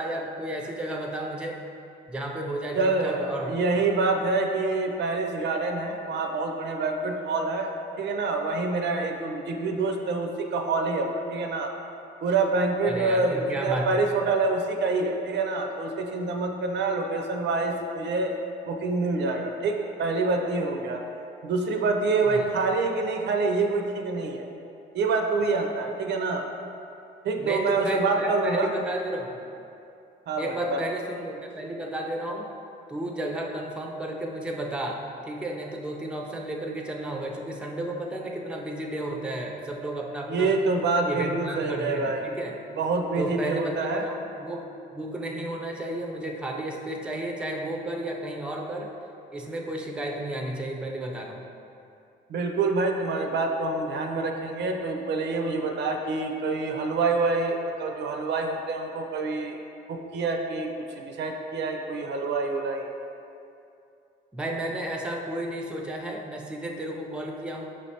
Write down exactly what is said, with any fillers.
यार कोई ऐसी जगह बताओ मुझे जहाँ पे हो जाए। तो और यही बात है कि पेरिस गार्डन है, वहाँ बहुत बड़े बैंक्वेट हॉल है, ठीक है ना। वहीं मेरा एक जिगरी दोस्त है, उसी का हॉल ही है, ठीक है ना। पूरा बैंक्वेट पेरिस होटल है उसी का ही है, ठीक है ना। तो उसकी चिंता मत करना, लोकेशन वाइज मुझे बुकिंग मिल जाएगी, ठीक। पहली बात ये हो गया। दूसरी बात ये भाई खाली है कि नहीं खाली, ये कोई ठीक नहीं है, ये बात तू भी जानता है, ठीक है ना। ठीक, तो मैं उससे बात कर पहले बता दे रहा हूँ, एक बात पहले सुन लो, मैं पहले बता दे रहा हूँ, तू जगह कंफर्म करके मुझे बता, ठीक है। नहीं तो दो तीन ऑप्शन लेकर के चलना होगा, क्योंकि संडे को पता है ना कितना बिजी डे होता है, सब लोग अपना अपना ये तो बात बिल्कुल सही है, ठीक है। बहुत बिजी पहले बता है, वो बुक नहीं होना चाहिए, मुझे खाली स्पेस चाहिए, चाहे वो कर या कहीं और कर, इसमें कोई शिकायत नहीं आनी चाहिए, पहले बता रहा हूँ। बिल्कुल भाई, तुम्हारी बात को हम ध्यान में रखेंगे। तो पहले ये मुझे बता कि कोई हलवाई वाई, मतलब जो हलवाई होते हैं उनको कभी बुक किया कि कुछ डिसाइड किया है कोई हलवाई वलवाई? भाई मैंने ऐसा कोई नहीं सोचा है, मैं सीधे तेरे को कॉल किया हूँ,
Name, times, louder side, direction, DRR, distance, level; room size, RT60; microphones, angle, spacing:
voice 1, 0.0-1.6 2.1-3.6 12.9-14.1 22.3-22.5 27.4-29.4 30.4-32.5 32.9-40.5 41.1-42.6 43.2-48.9 49.3-51.4 64.3-67.6, right 1 dB, 5° right, 1 dB, 0.4 m, -33 dB
voice 2, 2.8-7.7 8.0-11.7 12.2-18.3 18.7-21.0 21.4-24.5 24.9-26.4 27.2-28.7 30.3-30.8 40.3-42.2 42.8-44.1 52.3-59.6 59.9-60.7 61.0-62.9, right 3 dB, 65° right, 3 dB, 0.4 m, -26 dB
5.0 x 3.2 x 2.8 m, 2.6 s
cardioid pair, 90°, 20 cm